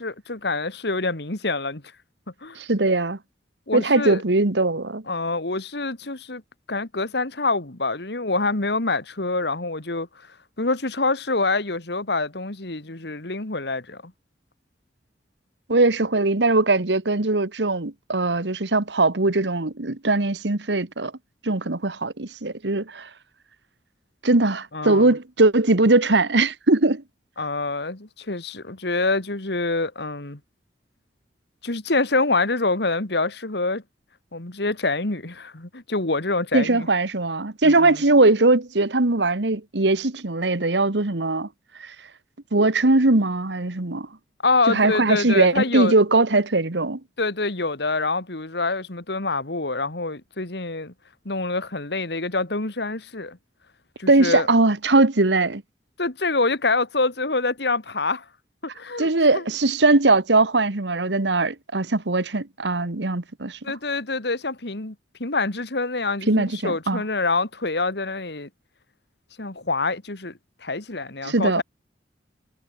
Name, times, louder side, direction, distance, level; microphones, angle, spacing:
voice 1, 0.0-1.8 2.4-2.6 3.7-4.2 5.1-6.4 6.7-10.1 10.6-14.1 24.7-25.1 27.4-30.4 31.6-33.8 34.3-36.9 37.6-38.0 44.4-45.9 47.2-50.9 51.3-53.4 54.0-54.5 56.0-58.2 58.7-59.4 63.6-68.5 69.4-70.3 70.6-71.6, left 3 dB, 65° left, 2.3 m, -26 dB
voice 2, 2.5-3.2 3.7-5.0 15.7-21.1 21.4-23.1 24.2-27.0 36.5-41.5 41.8-41.9 42.5-44.1 44.7-47.0 54.1-55.6 59.0-63.6 66.3-67.0 71.2-71.6, right 2 dB, 75° right, 1.6 m, -20 dB
head